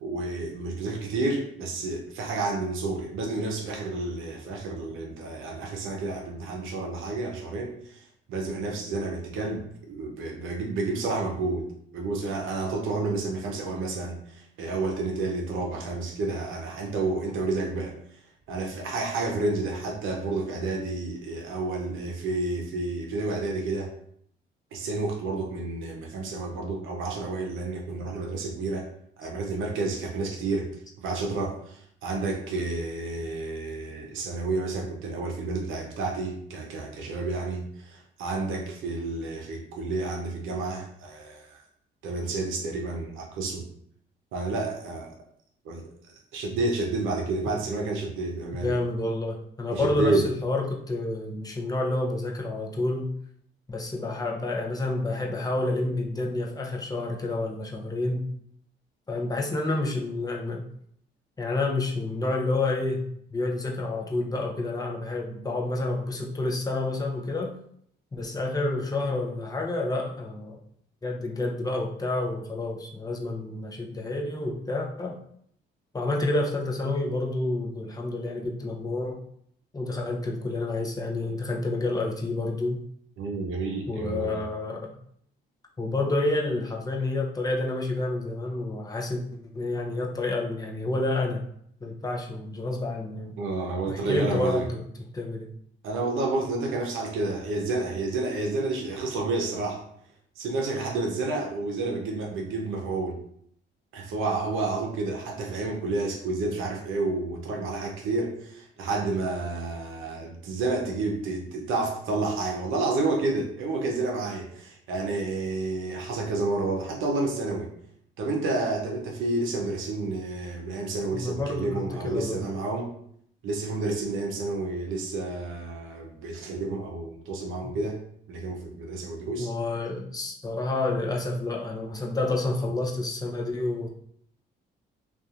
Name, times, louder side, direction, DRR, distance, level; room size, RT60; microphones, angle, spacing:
voice 1, 0.0-8.0 8.3-11.7 11.9-18.2 18.5-23.9 24.7-28.9 29.2-30.7 31.0-41.6 42.0-43.6 44.3-45.1 45.6-45.8 46.1-48.8 49.7-50.3 83.2-84.4 93.4-94.6 95.8-99.9 100.4-103.2 103.9-117.7 118.2-122.9 123.4-128.0 128.3-129.5, right 3 dB, 85° right, 1 dB, 0.7 m, -30 dB
voice 2, 48.6-53.1 53.7-58.3 59.1-60.6 61.4-67.5 68.1-70.6 71.0-75.2 75.9-79.2 79.7-82.8 83.9-84.9 85.8-89.2 89.5-91.4 91.8-93.3 93.9-94.8 95.1-95.5 121.1-122.4 129.4-133.9, left 2 dB, 20° left, 0 dB, 0.5 m, -29 dB
2.8 x 2.4 x 2.4 m, 0.68 s
cardioid pair, 90°, 20 cm